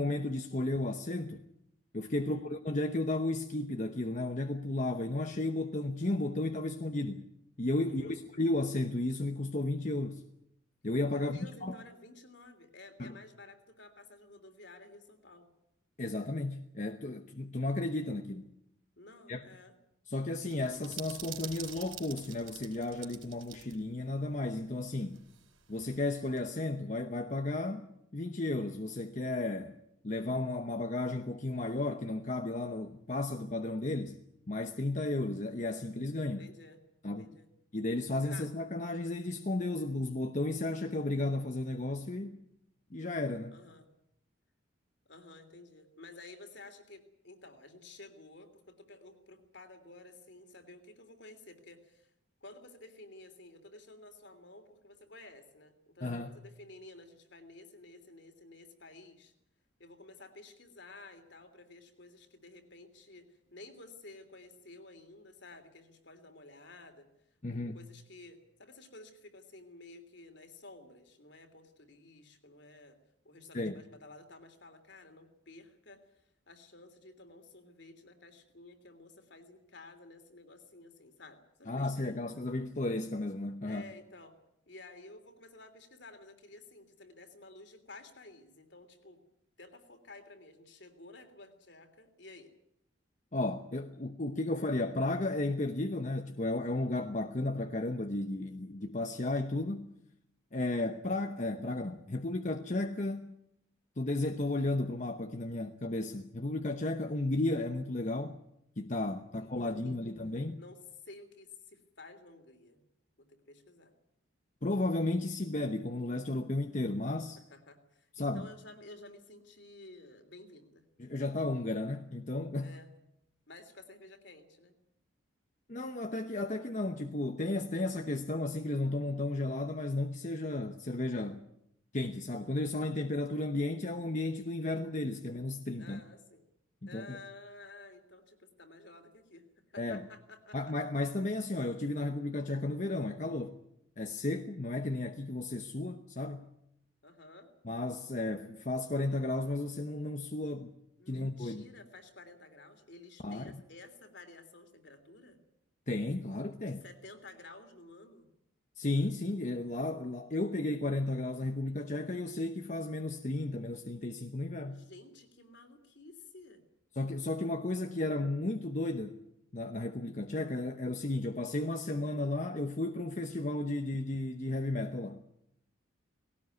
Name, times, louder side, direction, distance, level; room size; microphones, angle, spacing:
voice 1, 0.0-1.5 1.9-7.3 7.6-10.2 10.8-11.8 13.0-13.1 16.0-18.5 19.3-19.4 20.1-25.2 25.7-29.7 30.0-34.2 34.5-36.5 37.0-37.3 37.7-42.4 42.9-43.6 56.0-56.3 67.4-67.8 73.5-73.8 81.7-83.8 93.3-100.0 100.5-103.4 104.0-108.4 108.8-110.6 114.6-117.4 118.2-118.5 121.0-122.7 125.7-131.5 131.9-136.0 136.9-137.2 139.8-140.1 140.5-143.6 144.0-146.5 147.6-150.7 151.1-151.7 153.2-153.4 155.9-156.8 158.8-164.8 166.9-169.2 169.5-175.2, left 2 dB, 35° left, 0.9 m, -34 dB
voice 2, 7.8-8.2 11.1-15.5 19.0-19.7 36.4-36.8 37.2-37.5 38.3-38.5 43.5-43.9 45.0-52.1 52.4-59.3 59.8-67.1 67.5-73.0 73.2-76.0 76.5-82.3 83.6-84.4 84.7-89.2 89.6-92.5 109.3-110.1 110.6-112.8 113.2-113.9 117.5-120.8 122.6-122.9 123.5-124.8 135.8-136.4 136.9-139.4 139.7-140.7 147.0-147.5 151.0-155.4 156.6-158.3 164.7-166.6, left 2 dB, 60° left, 3.1 m, -53 dB
bike-chain, 20.5-23.8 24.0-24.1 25.1-26.5, right 10 dB, 75° right, 4.4 m, -47 dB
19.0 x 18.0 x 9.5 m
head